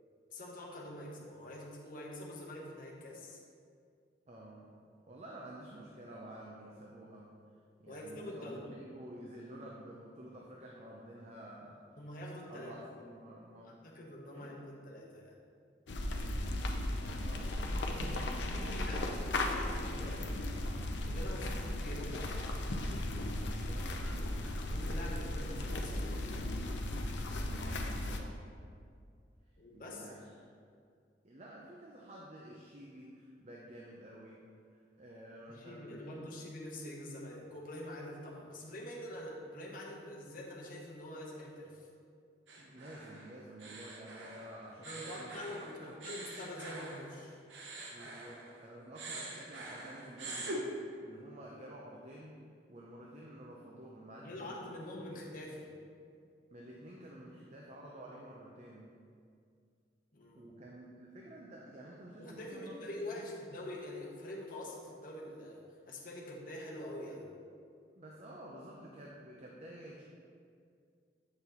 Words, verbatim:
بس هم اتوقع ان هم يكسبوا وهيكسبوا وهيكسبوا الزمالك في نهائي الكاس. اه والله ما عنديش مشكلة معاهم يكسبوها. يعني وهيكسبوا الدوري. يوم يجوا يذلونا ببطولة أفريقيا احنا واخدينها هم هياخدوا أربع الثلاثه، سنين ورا. اه اعتقد ان هم هياخدوا الثلاثه يعني. بس ماشي. لا في كذا حد، الشيبي باك جامد قوي. آه الشيبي برضه كان الشيبي نفسه يجي الزمالك، وابراهيم عادل طبعا، بس ابراهيم عادل انا ابراهيم عادل بالذات انا شايف ان هو لازم يحترف. لازم لازم والله يعني آه، عشان خاطر تحطه تحطه مستقبل زي ما هوش. بالظبط. انا من اكتر الحاجات اللي عجباني في النادي ده ان هم جابوا عرضين، والمرتين اللي رفضوهم مع ان جه العرض ال- منهم من ختافي. من الاتنين كانوا من خلاف عرضوا عليه مرتين. مم. وكان الفكره انت يعني انت مش لازم وختافي مش تفضل. فريق وحش في الدوري يعني، فريق متوسط في الدوري الاسباني كبدايه حلوه قوي يعني. بس اه بالظبط، ك- كبدايه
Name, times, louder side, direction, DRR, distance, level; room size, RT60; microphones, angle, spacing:
voice 1, 0.3-3.4 7.9-8.6 12.0-12.7 13.8-15.4 17.9-20.2 21.1-22.4 24.7-26.5 29.6-30.1 35.5-41.9 44.8-47.4 48.0-48.3 54.2-55.7 60.1-60.5 62.2-67.3, left 1 dB, 50° left, -2 dB, 1.0 m, -45 dB
voice 2, 4.3-4.7 5.1-7.3 7.8-11.8 12.5-13.8 14.3-14.5 17.2-20.4 21.4-21.6 23.6-24.4 27.3-28.4 29.7-30.2 31.2-36.2 42.6-45.9 47.9-52.4 52.7-54.8 55.1-55.2 56.5-58.9 60.3-63.4 67.9-70.0, right 1 dB, 35° right, -3 dB, 0.6 m, -51 dB
sound 1, 15.9-28.2, left 1 dB, 70° left, 0.6 m, -36 dB
sound 2, 42.5-48.7 49.0-50.6, right 2 dB, 85° right, 0.9 m, -45 dB
7.8 x 5.7 x 2.9 m, 2.2 s
head